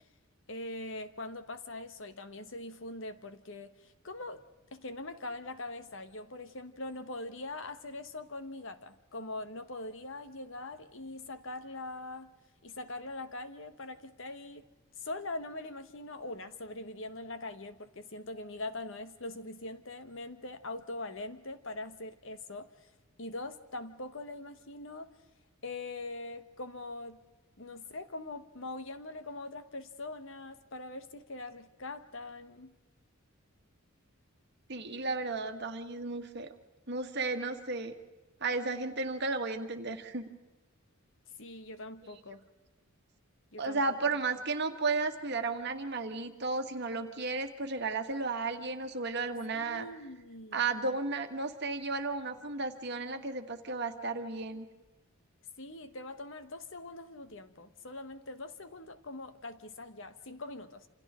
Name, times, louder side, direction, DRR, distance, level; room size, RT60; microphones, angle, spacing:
voice 1, 0.5-4.4 4.7-12.3 12.6-14.7 15.0-22.9 23.2-25.1 25.6-27.2 27.6-32.8 41.4-42.5 43.5-44.0 49.5-50.6 55.6-60.9, left 2 dB, 60° left, 10 dB, 1.3 m, -42 dB
voice 2, 34.7-36.5 36.9-37.9 38.4-40.2 42.0-42.1 43.6-49.9 50.5-54.7, right 3 dB, 50° right, 5 dB, 1.7 m, -34 dB
28.0 x 27.5 x 3.8 m, 1.2 s
head